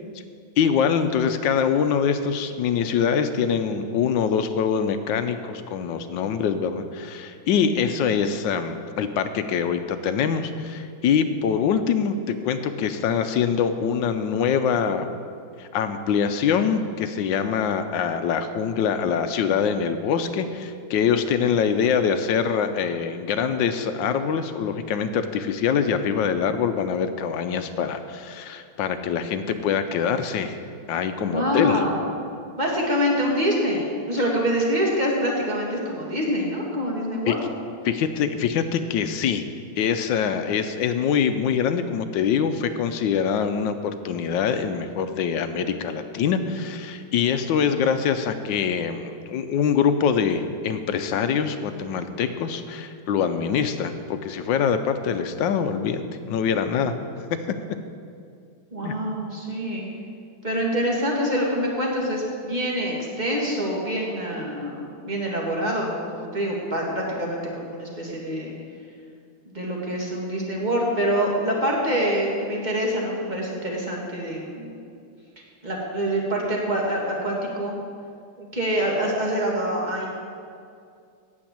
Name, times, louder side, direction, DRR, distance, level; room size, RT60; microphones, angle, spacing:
voice 1, 0.6-15.1 15.6-30.6 30.9-31.8 37.3-37.4 37.8-39.4 39.8-57.0 58.8-58.9, left 7 dB, 75° left, 9 dB, 1.3 m, -24 dB
voice 2, 31.2-32.0 32.6-37.4 58.7-59.8 60.4-68.5 69.5-74.8 75.6-77.7 78.4-80.1, equal, 25° right, -2 dB, 1.8 m, -25 dB
8.7 x 7.3 x 8.7 m, 2.4 s
omnidirectional pair, 2.1 m